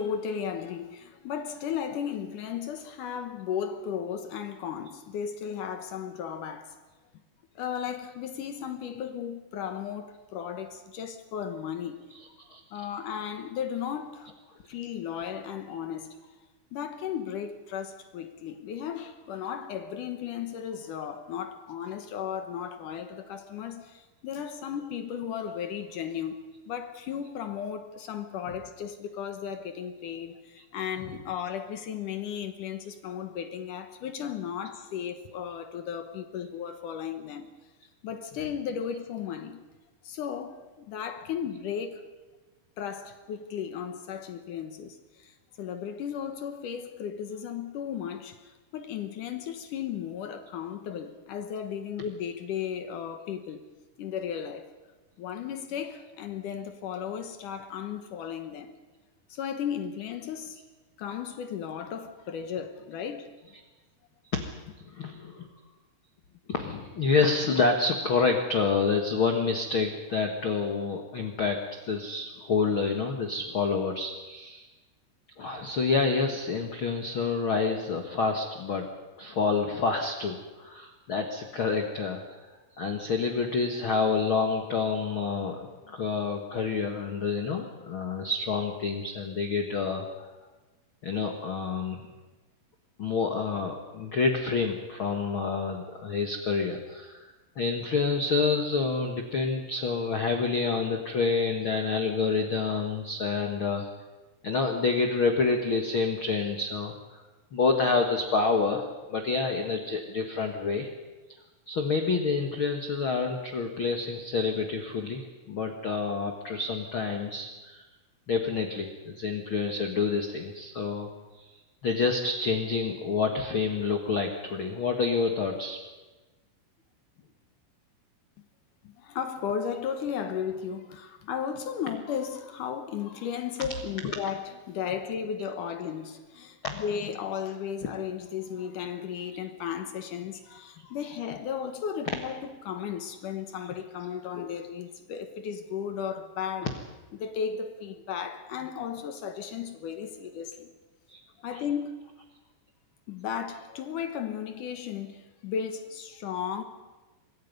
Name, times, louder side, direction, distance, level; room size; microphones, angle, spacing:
voice 1, 0.0-6.7 7.6-12.0 12.7-14.3 14.7-16.1 16.7-37.5 38.0-39.6 40.0-42.0 42.8-53.6 54.0-54.7 55.2-58.7 59.3-60.6 61.0-63.3 128.8-146.7 147.1-150.7 151.4-152.0 153.1-156.6, left 8 dB, 65° left, 2.1 m, -35 dB
voice 2, 64.8-65.5 66.5-74.6 75.4-78.9 79.2-82.2 82.8-90.3 91.0-92.1 93.0-97.2 97.6-103.9 104.4-107.2 107.5-110.9 111.7-117.9 118.3-121.1 121.3-121.5 121.8-125.8 133.6-133.7 134.0-134.3 136.6-137.1 141.3-141.4 142.0-142.2 146.6-146.7 151.1-151.2 151.5-151.6, left 4 dB, 90° left, 1.1 m, -28 dB
25.5 x 23.0 x 5.4 m
omnidirectional pair, 4.9 m